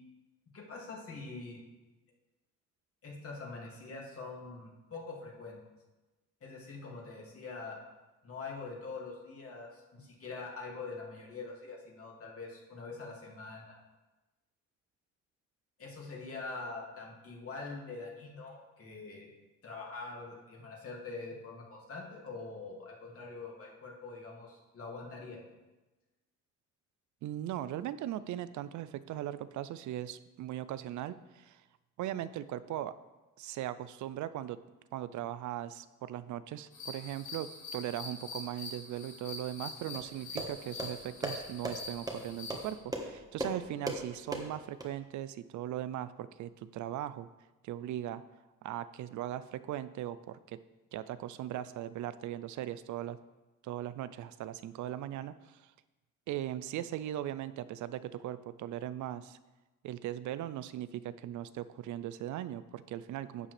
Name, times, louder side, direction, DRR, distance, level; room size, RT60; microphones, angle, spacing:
voice 1, 0.5-1.6 3.0-5.6 6.4-7.8 8.2-13.8 15.8-19.3 19.6-25.4, left 3 dB, 50° left, -2 dB, 2.5 m, -44 dB
voice 2, 27.2-31.6 32.0-32.9 33.4-34.6 34.9-47.3 47.6-48.2 48.6-50.6 50.9-53.2 53.6-55.7 56.3-59.4 59.8-63.5, right 12 dB, 75° right, 14 dB, 0.5 m, -39 dB
sound 1, 36.7-42.7, left 3 dB, 85° left, 3.1 m, -44 dB
sound 2, 39.9-44.9, right 1 dB, 10° right, 1.4 m, -39 dB
11.0 x 7.4 x 3.4 m, 1.1 s
cardioid pair, 90°, 30 cm